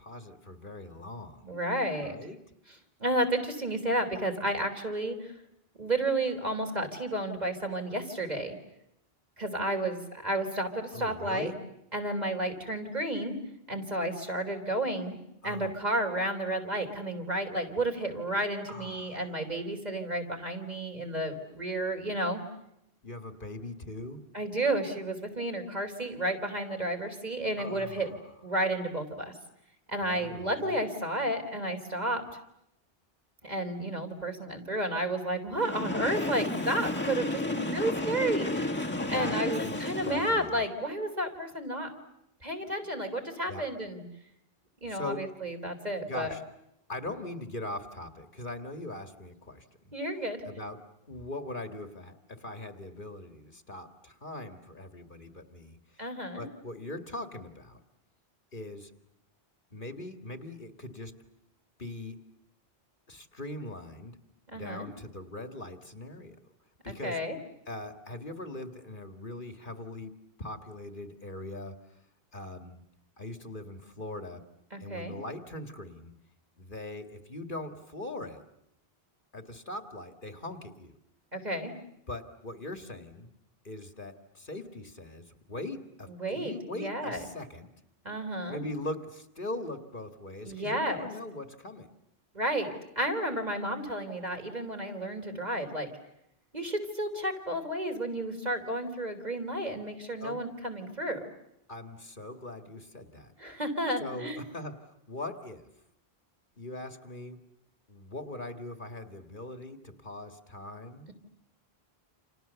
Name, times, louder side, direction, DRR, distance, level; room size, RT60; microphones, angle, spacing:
voice 1, 0.0-1.5 2.0-2.4 10.9-11.5 15.4-15.7 18.7-19.4 23.0-24.2 27.6-28.2 30.0-30.8 39.0-39.8 40.0-40.6 43.5-43.6 44.9-45.3 46.1-46.4 46.9-49.9 50.4-56.0 56.4-57.8 58.5-58.9 59.7-61.2 61.8-62.2 63.1-64.2 64.5-66.4 66.8-67.2 67.7-70.1 70.4-71.7 72.3-72.8 73.2-74.4 74.8-76.1 76.6-78.4 79.3-81.0 82.1-83.3 83.6-87.7 88.5-91.9 100.2-100.4 101.7-103.3 104.0-105.7 106.6-107.4 107.9-111.1, left 2 dB, 50° left, 7 dB, 2.1 m, -41 dB
voice 2, 1.4-2.2 3.0-5.3 5.8-8.6 9.4-11.5 11.9-13.4 13.7-15.2 15.4-22.4 24.3-28.1 28.4-29.3 29.9-32.2 33.4-38.8 39.1-41.9 42.4-44.1 44.8-46.3 49.9-50.5 56.0-56.4 64.5-64.9 67.0-67.4 74.7-75.2 81.3-81.7 86.2-87.2 88.0-88.6 90.4-91.1 92.3-95.9 96.5-101.2 103.4-104.4, right 1 dB, 40° right, 4 dB, 3.8 m, -32 dB
Train, 35.5-40.6, left 1 dB, 10° left, 1.7 m, -32 dB
29.5 x 28.0 x 6.9 m, 0.82 s
omnidirectional pair, 1.1 m